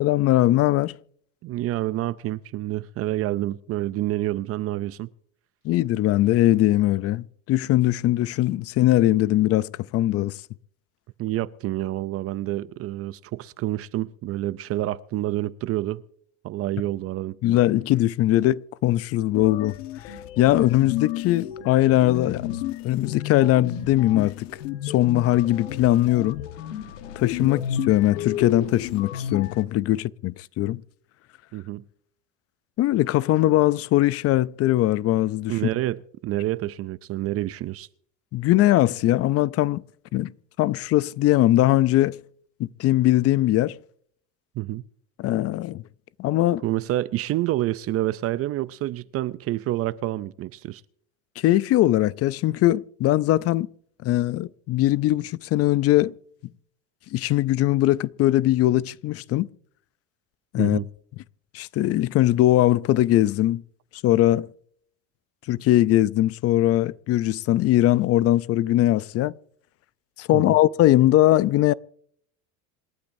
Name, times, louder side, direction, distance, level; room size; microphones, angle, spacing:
voice 1, 0.0-0.9 5.6-10.4 17.4-19.8 20.0-24.5 24.8-26.4 27.2-30.8 32.8-35.5 38.3-39.8 40.1-40.3 40.6-42.2 42.6-43.8 45.2-45.8 46.2-46.6 51.4-53.7 54.0-56.1 57.1-59.5 60.5-60.8 61.5-63.6 64.0-64.5 65.5-69.3 70.2-71.7, left 15 dB, 40° left, 0.5 m, -21 dB
voice 2, 1.4-5.1 11.2-16.0 16.4-17.4 31.5-31.8 35.5-37.9 44.6-44.8 46.6-50.8 60.6-60.9 70.3-70.6, right 15 dB, 40° right, 0.5 m, -28 dB
sound 1, 19.3-29.6, left 11 dB, 85° left, 1.4 m, -32 dB
27.5 x 12.0 x 2.7 m
supercardioid pair, 120°, 36 cm